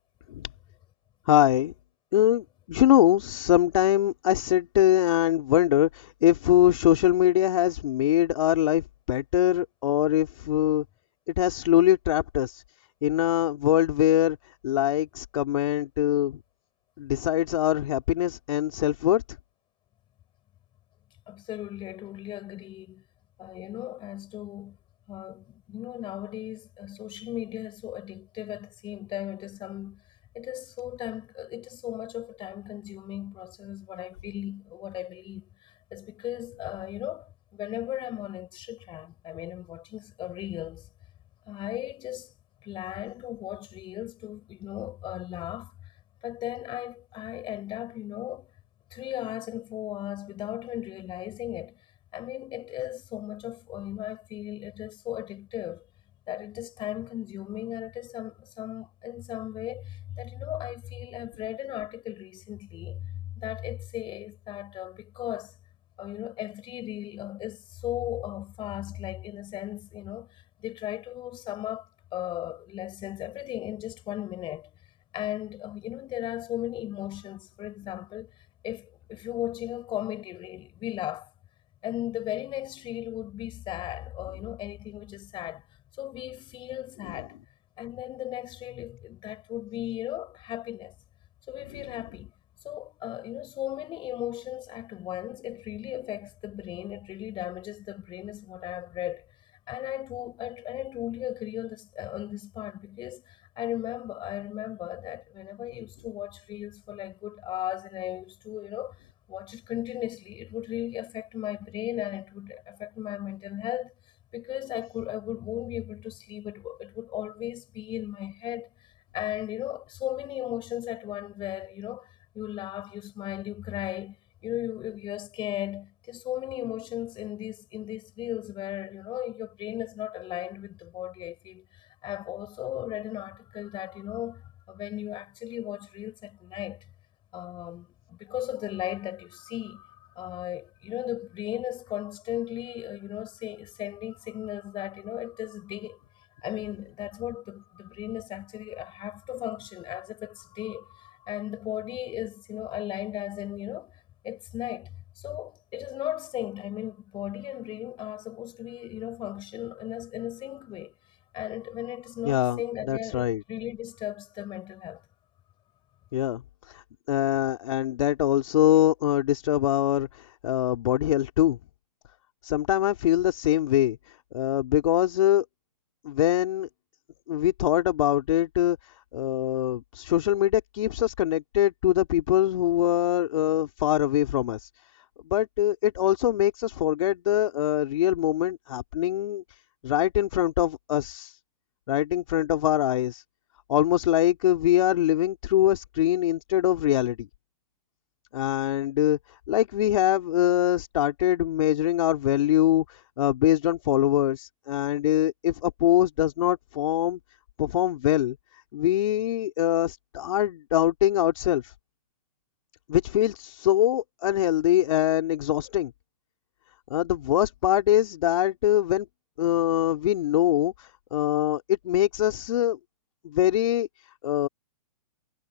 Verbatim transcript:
Hi. Uh, you know, sometime I sit uh, and wonder if uh, social media has made our life better or if uh, it has slowly trapped us in a world where likes, comment uh, decides our happiness and self-worth. Absolutely, I totally agree. Uh, you know, as to uh, you know, nowadays uh, social media is so addictive. At the same time, it is some, it is so time, it is so much of a time-consuming process. Is what I feel, what I believe, is because uh, you know, whenever I'm on Instagram, I mean, I'm watching uh, reels. I just plan to watch reels to you know uh, laugh, but then I I end up you know three hours and four hours without even realizing it. I mean, it is so much of uh, you know I feel it is so addictive that it is time consuming, and it is some some in some way that you know I feel I've read an article recently that it says that uh, because uh, you know every reel uh, is so uh, fast, like in the sense you know they try to sum up uh, lessons everything in just one minute. And uh, you know there are so many emotions. For example, if if you're watching a comedy reel, we laugh, and the very next reel would be sad, or you know anything which is sad, so we feel sad. And then the next reel, if, that would be you know happiness, so we feel happy. So uh, you know so many emotions at once, it really affects the brain, it really damages the brain, is what I have read. And I do I, and I totally agree on this uh, on this part, because I remember I remember that whenever I used to watch reels for like good hours, and I used to you know watch it continuously, it would really affect my brain, and it would affect my mental health, because I could I would won't be able to sleep. It, wo- it would always be in my head, and you know so many emotions at one, where you know you laugh, you smile, you cry, you know you, you- you're scared. There's so many emotions in these in these reels, where you know your brain is not aligned with the body, I feel. I've also read an article that you know when you actually watch reels at night, um, because of the light that you see, uh, you know the brain is constantly uh, you know say, sending signals that you know it is day. I mean, that's what the, the brain is actually uh, have to function as if it's day, and the body is you know aligned as in you know it's night. So it is not synced. I mean, body and brain are supposed to be you know function in a, in a sync way, and it, when it is not Yeah, synced, again, that's it right. really disturbs the mental health. Yeah. Uh, and that also uh, disturb our uh, body health too. Sometimes I feel the same way uh, because uh, when we thought about it, uh, uh, social media keeps us connected to the people who are uh, far away from us, but uh, it also makes us forget the uh, real moment happening right in front of us, right in front of our eyes, almost like uh, we are living through a screen instead of reality. And uh, like we have uh, started measuring our value uh, based on followers, and uh, if a post does not form perform well, we uh, start doubting ourselves, which feels so unhealthy and exhausting. Uh, the worst part is that uh, when uh, we know, uh, it makes us uh, very uh,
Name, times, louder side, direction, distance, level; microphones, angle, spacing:
voice 1, 1.3-1.7 2.1-10.8 11.3-12.6 13.0-14.4 14.6-16.4 17.0-19.2 91.7-91.9 162.2-162.6 162.9-163.4 166.1-166.4 166.7-166.8 167.1-171.6 172.4-174.0 174.3-175.4 176.0-176.7 177.3-178.8 179.1-184.7 185.3-189.4 189.8-191.4 191.9-193.2 193.7-197.3 198.3-199.2 199.5-207.2 207.6-208.4 208.7-211.7 212.9-215.9 216.9-219.1 219.4-222.8 223.2-223.9 224.2-224.5, left 13 dB, 55° left, 3.3 m, -23 dB
voice 2, 21.3-23.0 23.4-24.8 25.1-30.0 30.3-40.9 41.5-42.3 42.6-45.7 46.2-48.5 48.9-51.8 52.1-55.9 56.3-65.5 66.0-70.3 70.6-74.8 75.1-78.3 78.6-81.3 81.8-85.7 86.0-87.4 87.8-90.9 91.5-92.3 92.6-99.3 99.7-109.0 109.3-113.9 114.3-118.7 119.1-122.1 122.3-124.2 124.4-131.7 132.0-136.8 137.3-153.9 154.2-160.9 161.3-165.0, left 14 dB, 25° left, 5.6 m, -36 dB
hypercardioid pair, 140°, 20 cm